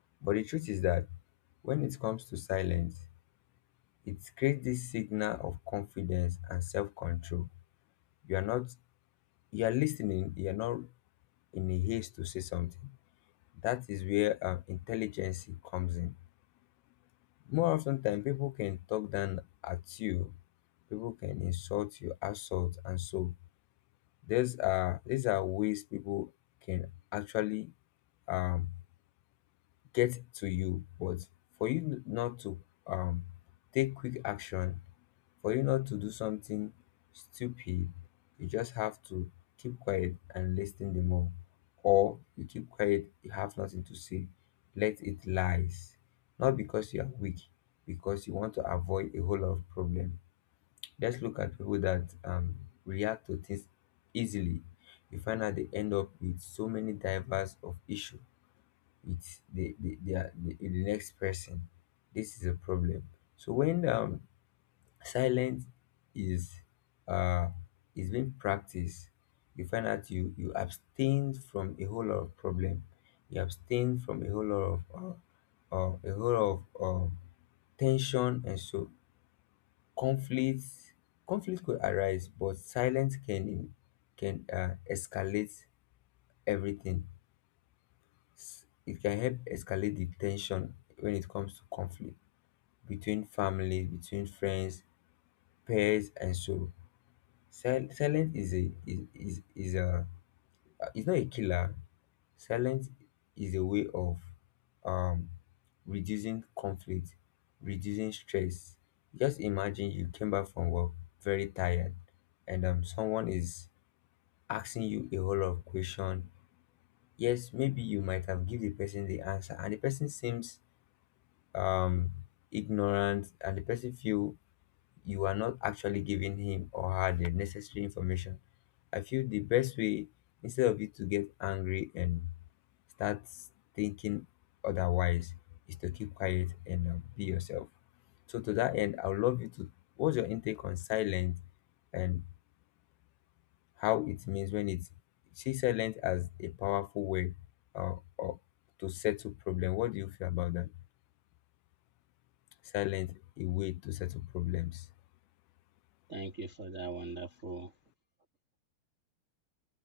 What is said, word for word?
But the truth is that when it comes to silence, it creates this signal of confidence and self-control. You are not you are listening, you are not in a haste to say something. That is where um, intelligence comes in. More often time, people can talk down at you, people can insult you, assault, and so these are these are ways people can actually um get to you. But for you not to um take quick action, for you not to do something stupid, you just have to keep quiet and listen the more. Or you keep quiet, you have nothing to say, let it lies. Not because you are weak, because you want to avoid a whole lot of problem. Let's look at people that um react to things easily. You find out they end up with so many diverse of issue with the the, the, the, the next person. This is a problem. So when um silence is uh is being practiced, you find out you you abstain from a whole lot of problem. You abstain from a whole lot of uh, uh, a whole lot of um, tension, and so conflicts conflict could arise, but silence can can uh, escalate everything. S- it can help escalate the tension when it comes to conflict between families, between friends, peers, and so Sil- silence is a is is, is a uh, it's not a killer. Silence is a way of um reducing conflict, reducing stress. Just imagine you came back from work very tired, and um someone is asking you a whole lot of question. Yes, maybe you might have give the person the answer, and the person seems um ignorant, and the person feel you are not actually giving him or her the necessary information. I feel the best way, instead of you to get angry and start thinking otherwise, is to keep quiet and um, be yourself. So to that end, I would love you to, what's your intake on silence, and how it means when it's see silence as a powerful way uh, or to settle problem. What do you feel about that? Silence a way to settle problems. Thank you for that wonderful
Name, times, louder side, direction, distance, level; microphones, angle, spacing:
voice 1, 0.2-1.1 1.6-3.0 4.1-7.5 8.2-8.7 9.5-10.9 11.5-13.0 13.6-16.2 17.5-20.3 20.9-23.4 24.3-26.3 26.7-27.7 28.3-28.7 29.9-31.3 31.6-33.3 33.7-34.8 35.4-36.7 37.3-37.9 38.4-39.3 39.6-41.4 41.8-44.3 44.8-45.9 46.4-47.5 47.9-50.2 51.0-53.6 54.1-58.2 59.0-61.7 62.1-63.1 63.5-64.2 65.0-65.7 66.2-66.6 67.1-67.5 68.0-69.0 69.6-72.8 73.3-75.2 75.7-77.2 77.8-79.0 80.0-80.7 81.3-83.7 84.2-85.5 86.5-87.1 88.4-88.6 88.9-92.1 92.9-94.8 95.7-96.7 97.6-100.1 100.8-101.8 102.4-102.9 103.4-104.2 104.8-105.3 105.9-107.1 107.6-108.6 109.1-110.9 111.2-112.0 112.5-113.6 114.5-116.3 117.2-120.6 121.5-122.2 122.5-124.4 125.1-128.4 128.9-130.1 130.4-132.3 133.0-133.4 133.8-134.3 134.6-135.3 135.8-137.7 138.3-139.7 140.0-141.4 141.9-142.2 143.8-144.9 145.4-147.3 147.7-148.4 148.8-150.7 152.7-154.9, left 18 dB, 85° left, 3.1 m, -33 dB
voice 2, 156.1-157.7, right 3 dB, 25° right, 1.6 m, -41 dB
omnidirectional pair, 5.9 m